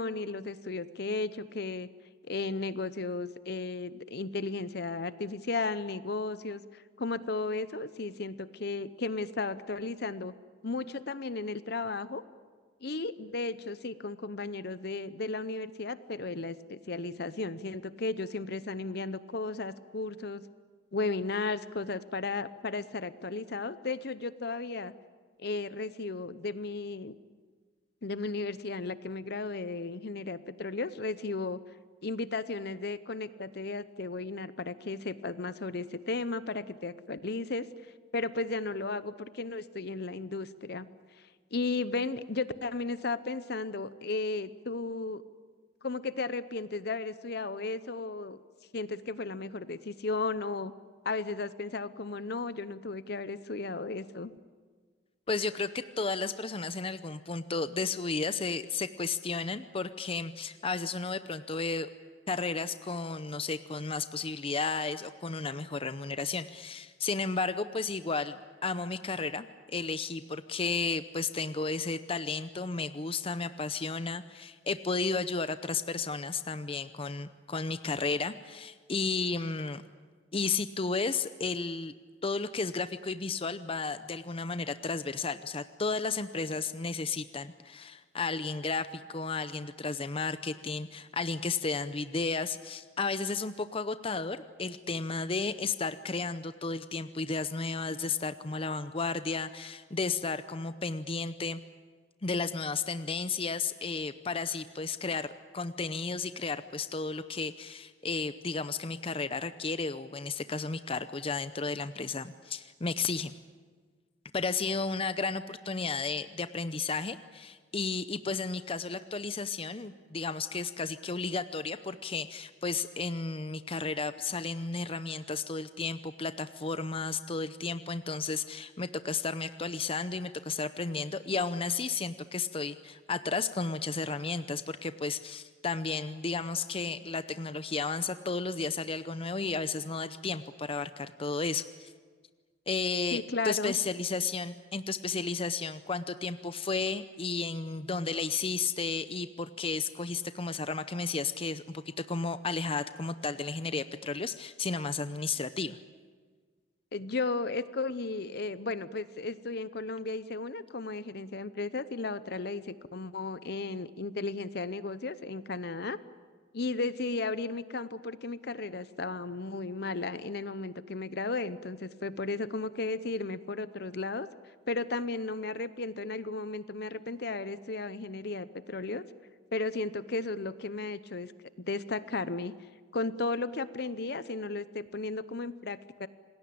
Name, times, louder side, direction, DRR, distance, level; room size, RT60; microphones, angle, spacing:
voice 1, 0.0-1.9 2.3-10.3 10.6-12.2 12.8-20.4 20.9-24.9 25.4-27.1 28.0-31.6 32.0-37.7 38.1-40.9 41.5-45.2 45.8-48.4 48.7-50.7 51.0-54.3 143.1-143.7 156.9-166.0 166.5-174.3 174.7-179.0 179.5-181.3 181.6-182.5 182.9-186.1, left 3 dB, 60° left, 15 dB, 0.8 m, -34 dB
voice 2, 55.3-61.9 62.3-68.4 68.6-79.8 80.3-81.9 82.2-101.6 102.2-113.3 114.3-141.9 142.7-155.8, left 4 dB, 30° left, 12 dB, 0.7 m, -33 dB
27.5 x 20.0 x 8.6 m, 1.5 s
head